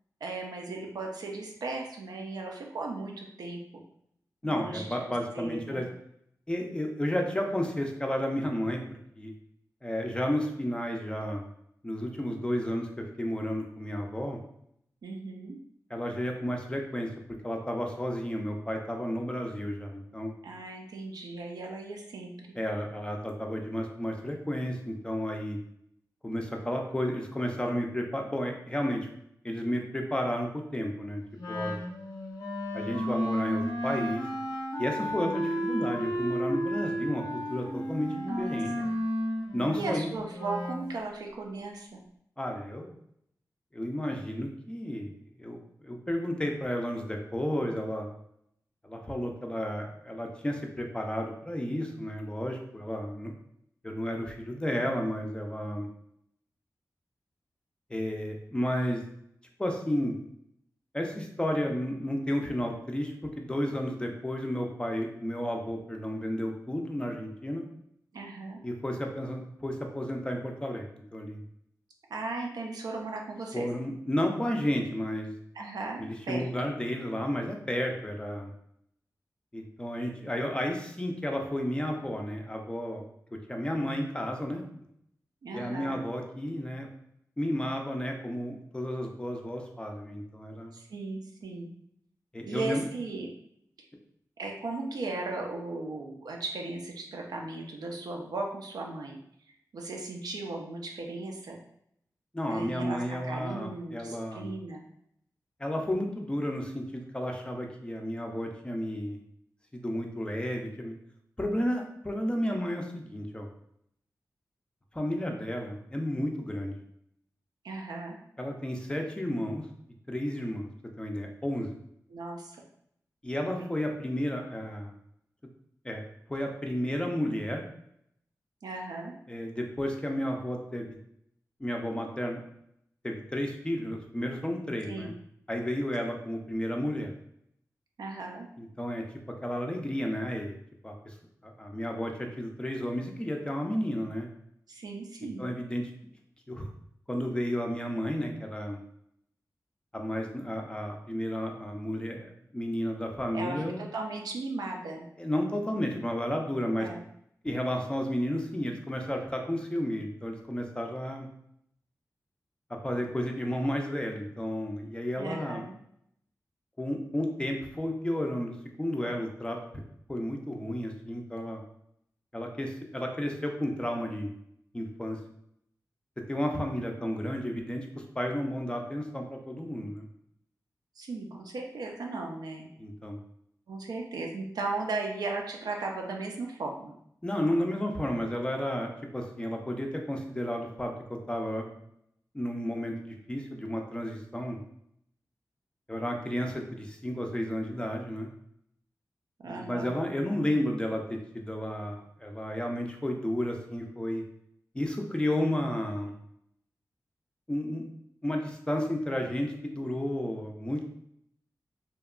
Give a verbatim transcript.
É, mas ele pode ser disperso, né, e ela ficou há muito tempo Não, é longe ba de você. basicamente era e eu eu já tinha consciência que ela era minha mãe, porque, eh, já nos finais, já nos últimos dois anos que eu fiquei morando com minha avó, Uhum. ela já ia com mais frequência, porque ela estava sozinha, meu pai estava no Brasil já, então Ah, entendi, aí ela ia sempre. é, ela ela tratava de mais com mais frequência, então aí começou aquela coisa, eles começaram a me preparar bom, eh, realmente, eles me prepararam para o tempo, né, tipo: "Olha, a gente vai morar em outro país", e essa foi outra dificuldade, eu fui morar no Brasil, uma cultura totalmente diferente. Nossa. Não E a só isso sua avó, como que ela ficou nessa? olha, eu eu imagino que eu eu perguntei para ela anos depois, ela ela falou que ela ela tinha se preparado para isso, né, lógico, ela não eu não era o filho dela, mas ela, eh, mas, tipo assim, essa história não não tem um final triste, porque dois anos depois o meu pai o meu avô, perdão, vendeu tudo na Argentina Aham. e foi se apesen foi se aposentar em Porto Alegre, então ele Ah, então eles foram morar com vocês. foram não com a gente, mas Aham, eles tinham o perto. lugar deles lá, mas é perto, era então a gente aí eu aí sim que ela foi minha avó, né, a avó que eu tinha minha mãe em casa, né, e a minha Aham, avó que, né, mimava, né, como todas as boas vós fazem, né, então era sim, sim. e E eu lembro esse é como que era o a diferença de tratamento da sua avó com sua mãe? Você sentiu alguma diferença, não, a eh, em minha mãe relação a ela carinho, ela disciplina? ela foi muito dura no sentido que ela achava que a minha avó tinha me sido muito leve, tinha me o problema o problema da minha mãe é o seguinte, ó, a família dela é muito grande. Aham. Ela tem sete irmãos e três irmãs, pra você ter uma ideia, onze. Nossa. E ela foi a primeira, ah, é, foi a primeira mulher, Aham. eh, depois que a minha avó teve minha avó materna teve três filhos, os primeiros foram três, né, Sim. aí veio ela como primeira mulher. Aham. Então é tipo aquela alegria, né, e tipo a pesso a a minha avó tinha tido três homens e queria ter uma menina, né. Sim, Então é sim. evidente que eu quando veio a minha mãe, né, que era a mais a a primeira a mulher menina da Ela família, foi totalmente mimada. eh, não totalmente, uma vara dura, mas É. em relação aos meninos, sim, eles começaram a ficar com ciúme, então eles começaram a a fazer coisa de irmão mais velho, então e aí ela Aham. com com o tempo foi piorando, segundo ela, o trato foi muito ruim, assim, então ela ela quece ela cresceu com trauma de infância. Você tem uma família tão grande, é evidente que os pais não vão dar atenção para todo mundo, né. Sim, com certeza não, né. Então Com certeza. Então daí ela te tratava da mesma forma. não, não da mesma forma, mas ela era, tipo assim, ela podia ter considerado o fato que eu estava num momento difícil de uma transição, eu era uma criança de cinco a seis anos de idade, né, mas Aham. ela eu não lembro dela ter tido ela ela realmente foi dura, assim, foi isso criou uma um um uma distância entre a gente que durou muito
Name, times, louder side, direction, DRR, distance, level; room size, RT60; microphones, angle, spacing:
voice 1, 0.2-3.8 4.4-4.9 5.3-5.9 15.0-15.6 20.4-22.5 35.2-35.8 38.1-38.5 38.8-38.9 39.8-42.0 68.1-68.6 72.1-73.7 75.5-76.5 85.4-86.0 90.7-91.7 92.5-93.3 94.4-99.2 99.7-101.6 102.5-104.8 117.6-118.2 122.1-122.6 123.4-123.7 128.6-129.1 134.9-135.1 138.0-138.5 144.7-145.5 153.3-155.1 156.7-157.0 165.1-165.8 181.0-182.7 183.7-186.9 199.4-200.0, right 3 dB, 85° right, 1 dB, 0.4 m, -37 dB
voice 2, 4.4-5.8 6.5-8.8 9.2-9.3 9.8-11.5 11.8-14.4 15.9-17.1 17.4-20.4 22.6-25.6 26.2-29.1 29.4-31.2 31.5-31.8 32.7-34.3 34.8-38.7 39.5-40.1 42.4-42.9 43.7-45.1 45.4-45.6 45.8-48.1 48.8-53.4 53.8-55.9 57.9-59.0 59.6-60.2 60.9-67.7 68.6-71.4 73.5-75.3 76.0-78.5 79.5-83.0 83.5-84.6 85.5-86.9 87.4-90.7 92.3-92.8 102.3-104.5 105.6-109.2 109.7-110.9 111.4-113.5 114.9-116.7 118.4-119.6 120.1-120.7 121.0-121.7 123.2-124.9 125.8-126.0 126.3-127.6 129.3-131.0 131.6-132.4 133.0-135.1 135.5-137.1 138.6-139.0 139.4-140.6 140.8-141.1 141.4-144.3 145.4-145.9 146.5-146.7 147.1-148.8 149.9-153.8 155.2-156.9 157.4-161.3 162.7-165.7 166.8-169.8 170.1-171.6 172.3-174.3 174.7-175.2 176.3-180.0 182.8-183.2 187.2-191.7 192.3-194.6 195.9-198.3 199.5-204.2 204.7-206.1 207.5-207.8 208.2-210.8, equal, 15° left, 2 dB, 0.3 m, -32 dB
Wind instrument woodwind instrument, 31.4-40.9, equal, 90° left, 0.6 m, -32 dB
2.8 x 2.2 x 2.3 m, 0.72 s
wide cardioid pair, 105°, 7 cm